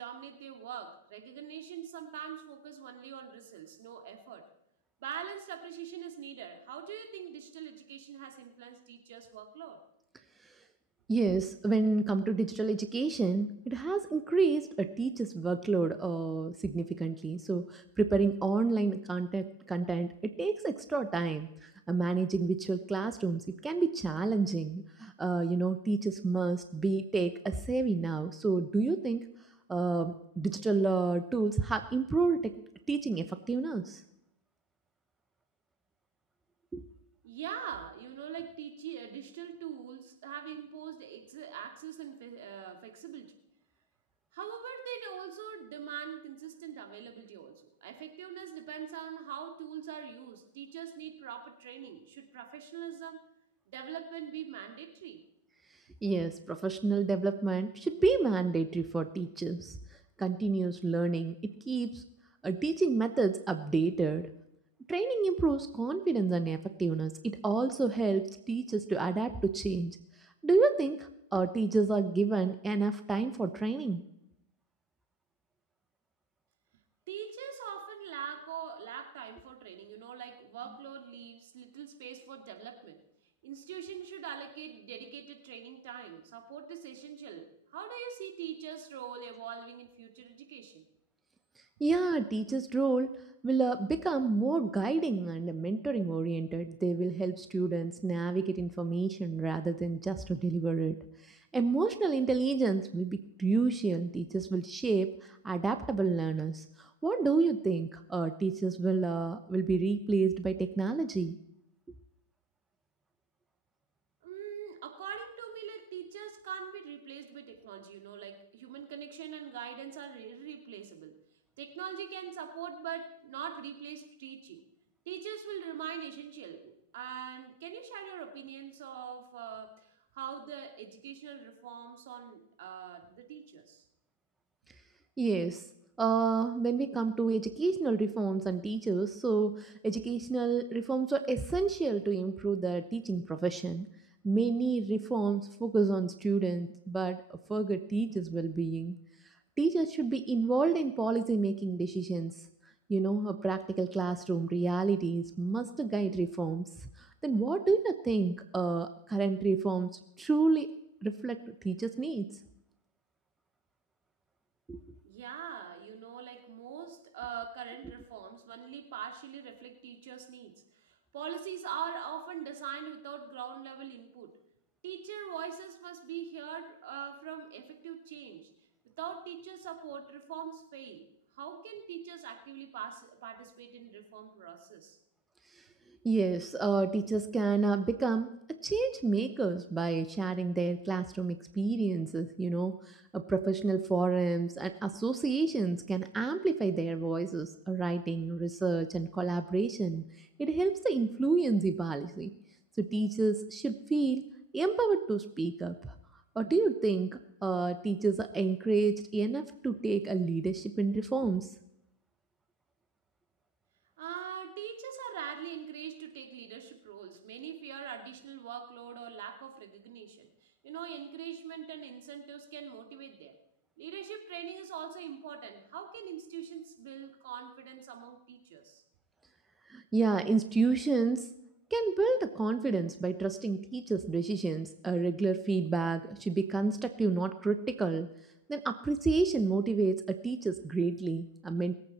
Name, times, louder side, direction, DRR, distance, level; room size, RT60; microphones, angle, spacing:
voice 1, 0.0-4.4 5.0-9.8 37.2-43.3 44.3-53.2 53.7-55.2 77.1-83.0 83.4-90.8 114.2-121.2 121.6-124.6 125.1-133.8 165.0-174.3 174.8-178.5 179.0-181.1 181.3-185.0 214.0-223.3 223.8-228.8, right 9 dB, 65° right, 4 dB, 2.6 m, -43 dB
voice 2, 11.1-29.2 29.7-32.5 32.9-34.0 36.7-36.8 56.0-59.8 60.2-62.0 62.4-64.3 64.9-70.0 70.4-74.0 91.8-93.2 93.4-101.0 101.3-111.4 135.2-135.6 136.0-143.9 144.2-148.9 149.6-152.3 152.9-156.7 157.0-160.7 161.0-162.3 164.7-164.8 186.0-202.3 202.8-204.2 204.5-205.9 206.3-211.5 229.7-231.3 231.7-238.1 238.5-241.7, right 4 dB, 15° right, 8 dB, 0.9 m, -30 dB
21.5 x 8.6 x 4.4 m, 0.79 s
hypercardioid pair, 110°, 0 cm